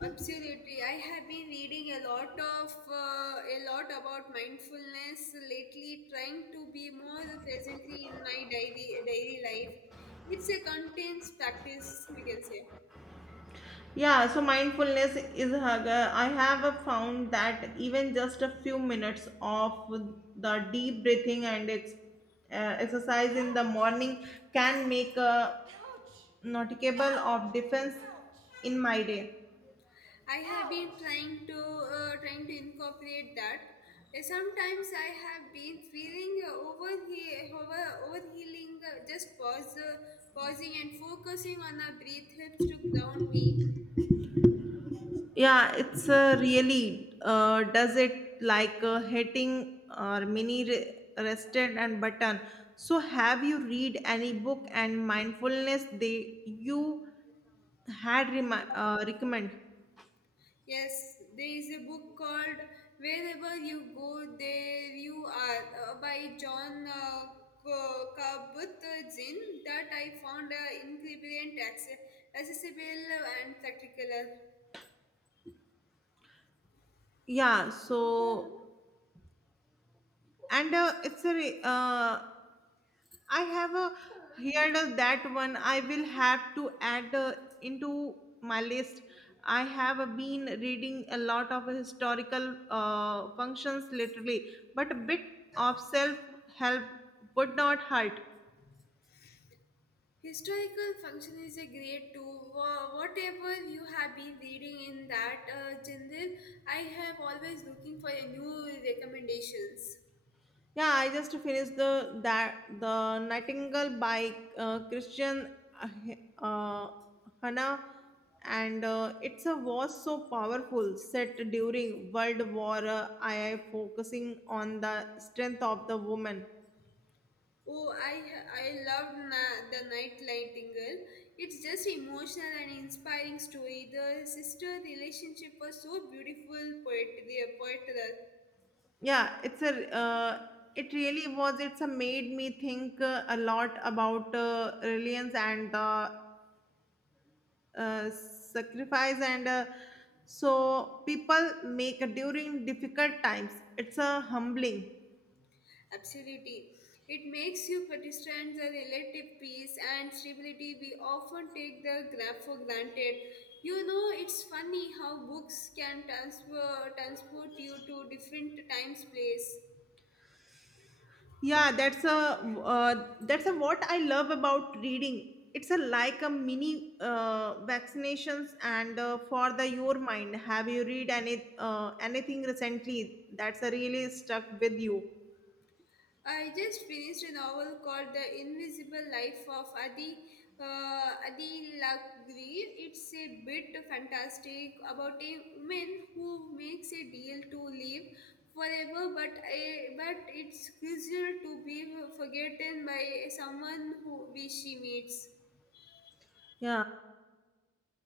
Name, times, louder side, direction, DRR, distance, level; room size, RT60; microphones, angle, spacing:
voice 1, 0.0-9.7 10.3-12.6 14.2-14.3 28.5-28.7 29.9-43.5 60.4-67.3 67.6-74.3 98.7-98.8 99.1-99.4 100.2-110.0 127.7-138.2 155.7-169.6 171.2-171.5 186.2-205.3 205.7-206.5, left 4 dB, 45° left, 9 dB, 1.0 m, -39 dB
voice 2, 13.0-21.9 22.5-25.6 26.4-28.0 28.6-29.3 42.6-57.0 57.9-59.5 74.7-74.8 77.3-78.6 80.4-82.2 83.3-88.1 88.4-95.2 95.5-96.2 96.5-96.9 97.4-98.1 110.8-115.5 115.7-116.9 117.4-117.8 118.4-125.1 125.4-126.4 139.0-140.4 140.8-146.2 147.7-148.1 148.5-153.5 153.8-154.9 171.4-175.2 175.5-183.1 183.4-185.0 206.6-206.8, equal, ahead, 8 dB, 0.4 m, -31 dB
Human voice, 23.3-23.9 24.6-25.1 25.7-26.3 26.9-27.3 28.0-28.4 29.1-29.2 30.4-31.0, right 4 dB, 65° right, 1.7 m, -41 dB
11.5 x 10.5 x 9.1 m, 1.3 s
head